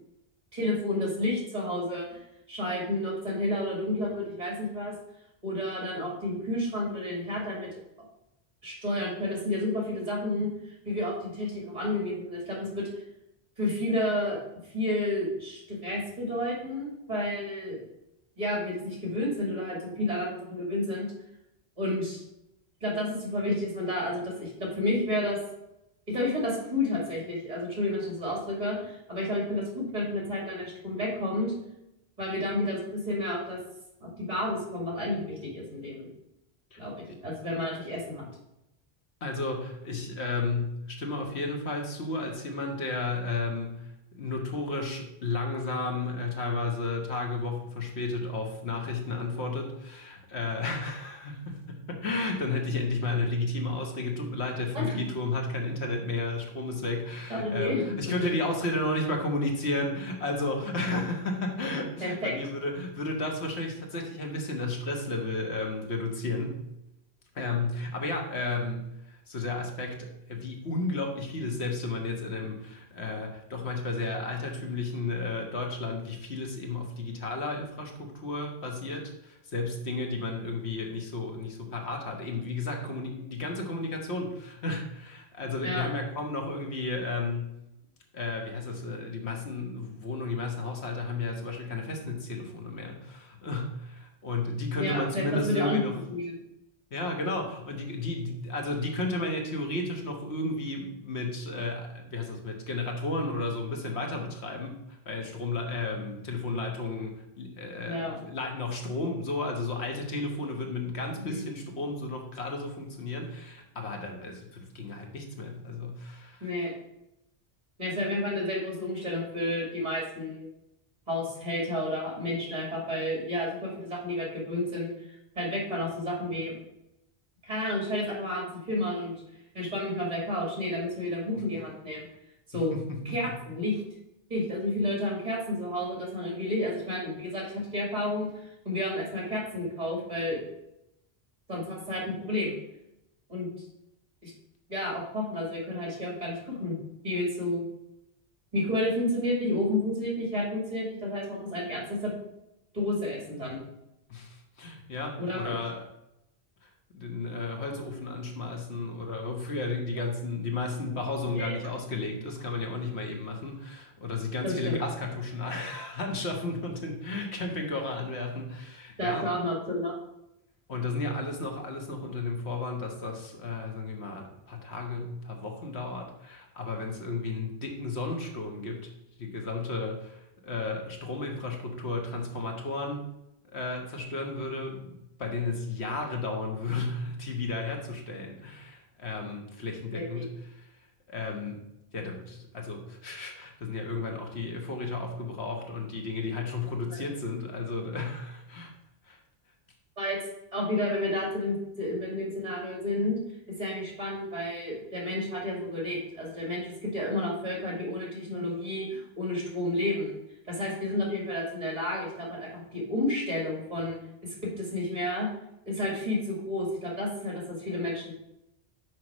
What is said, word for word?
Telefon das Licht zu Hause schalten, ob es dann heller oder dunkler wird, ich weiß nicht was. Oder dann auch den Kühlschrank oder den Herd damit steuern können. Das sind ja super viele Sachen, wie wir auf die Technik auch angewiesen sind. Ich glaube, das wird für viele viel Stress bedeuten, weil ja, wir das nicht gewöhnt sind oder halt so viele andere Sachen gewöhnt sind. Und ich glaube, das ist super wichtig, dass man da, also das, ich glaube, für mich wäre das, ich glaube, ich finde das cool tatsächlich, also Entschuldigung, wenn ich das so ausdrücke, aber ich glaube, ich finde das gut, wenn eine Zeit lang der Strom wegkommt, weil wir dann wieder so ein bisschen mehr auf, das, auf die Basis kommen, was eigentlich wichtig ist im Leben, glaube ich. Also wenn man natürlich Essen hat. Also ich ähm, stimme auf jeden Fall zu, als jemand, der ähm, notorisch langsam, äh, teilweise Tage, Wochen verspätet auf Nachrichten antwortet. Äh, Dann hätte ich endlich mal eine legitime Ausrede. Tut mir leid, der fünf G Turm hat kein Internet mehr, Strom ist weg. Okay. Ähm, ich könnte die Ausrede noch nicht mal kommunizieren. Also würde, würde das wahrscheinlich tatsächlich ein bisschen das Stresslevel ähm, reduzieren. Ähm, aber ja, ähm, so der Aspekt, wie unglaublich viel es, selbst wenn man jetzt in einem äh, doch manchmal sehr altertümlichen äh, Deutschland, wie viel es eben auf digitaler Infrastruktur basiert. Selbst Dinge, die man irgendwie nicht so, nicht so parat hat. Eben, wie gesagt, die ganze Kommunikation. Also ja. Wir haben ja kaum noch irgendwie, ähm, äh, wie heißt das, die meisten Wohnungen, die meisten Haushalte haben ja zum Beispiel keine Festnetztelefone mehr. Und die könnte ja, man zumindest irgendwie noch... Ja, genau. Und die, die, also die könnte man ja theoretisch noch irgendwie mit, äh, wie heißt das, mit Generatoren oder so ein bisschen weiter betreiben, weil Strom, äh, Telefonleitungen äh, ja. leiten noch Strom, so, also so alte Telefone würden mit ein ganz bisschen Strom so noch gerade so funktionieren, aber dann also ging halt nichts mehr. Also. Nee. Das ist ja auf jeden Fall eine sehr große Umstellung für die meisten Haushälter oder Menschen einfach, weil ja super viele Sachen, die wir halt gewöhnt sind, halt wegfallen, auch so Sachen wie, keine Ahnung, ich stelle jetzt einfach abends einen Film an und entspanne mich mal auf der Couch. Nee, dann müssen wir wieder ein Buch in die Hand nehmen. So, Kerzen, Licht, Licht. Also wie viele Leute haben Kerzen zu Hause und das dann irgendwie Licht. Also ich meine, wie gesagt, ich hatte die Erfahrung und wir haben erstmal Kerzen gekauft, weil sonst hast du halt ein Problem. Und ich, ja, auch kochen, also wir können halt hier auch gar nicht kochen. Wie willst du, Mikrowelle funktioniert nicht, Ofen funktioniert nicht, Herd funktioniert nicht, das heißt, man muss eigentlich erst aus der Dose essen dann. Ja, oder, oder den äh, Holzofen anschmeißen oder wofür ja die ganzen, die meisten Behausungen gar nicht ausgelegt ist, kann man ja auch nicht mal eben machen. Oder sich ganz viele Gaskartuschen anschaffen und den Campingkocher anwerfen. Das ja. War noch so, ne? Und das sind ja alles noch, alles noch unter dem Vorwand, dass das, äh, sagen wir mal, ein paar Tage, ein paar Wochen dauert. Aber wenn es irgendwie einen dicken Sonnensturm gibt, die gesamte äh, Strominfrastruktur, Transformatoren äh, zerstören würde, bei denen es Jahre dauern würde, die wiederherzustellen, ähm, flächendeckend. Ähm, ja, damit, also da sind ja irgendwann auch die Vorräte aufgebraucht und die Dinge, die halt schon produziert sind. Also war jetzt auch wieder, wenn wir da mit dem Szenario sind, ist ja eigentlich spannend, weil der Mensch hat ja so gelebt. Also der Mensch, es gibt ja immer noch Völker, die ohne Technologie, ohne Strom leben. Das heißt, wir sind auf jeden Fall dazu in der Lage. Ich glaube halt einfach die Umstellung von es gibt es nicht mehr, ist halt viel zu groß. Ich glaube, das ist halt das, was viele Menschen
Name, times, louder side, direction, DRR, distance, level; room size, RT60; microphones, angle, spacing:
voice 1, 0.5-2.2 2.5-4.9 5.4-7.7 8.6-12.9 13.6-17.8 18.4-21.1 21.8-22.2 22.8-25.4 26.1-31.5 32.2-33.6 34.0-36.1 36.8-38.3 54.7-55.0 57.3-58.1 62.0-62.3 85.6-85.9 94.8-96.3 107.8-108.2 111.2-111.5 116.4-116.7 117.8-120.5 121.1-124.9 125.4-126.6 127.4-129.1 129.5-132.0 132.5-132.7 133.0-133.8 134.3-140.4 141.5-142.5 143.3-143.5 144.2-144.3 144.7-146.8 147.0-147.6 148.5-152.2 152.7-153.6 155.2-155.5 161.3-161.5 164.4-164.8 169.0-169.9 189.9-190.2 200.0-200.2 200.5-203.2 203.6-210.1 210.5-215.3 215.7-218.1, left 1 dB, 40° right, -3 dB, 2.4 m, -31 dB
voice 2, 39.2-66.7 67.3-87.6 88.1-95.9 96.9-116.5 132.5-133.2 154.1-155.8 156.6-169.3 170.7-178.9 179.2-183.0 183.5-190.7 191.1-191.6 191.9-198.7 199.0-199.2, left 3 dB, 85° left, 2 dB, 1.6 m, -33 dB
6.0 x 4.8 x 6.0 m, 0.86 s
omnidirectional pair, 1.1 m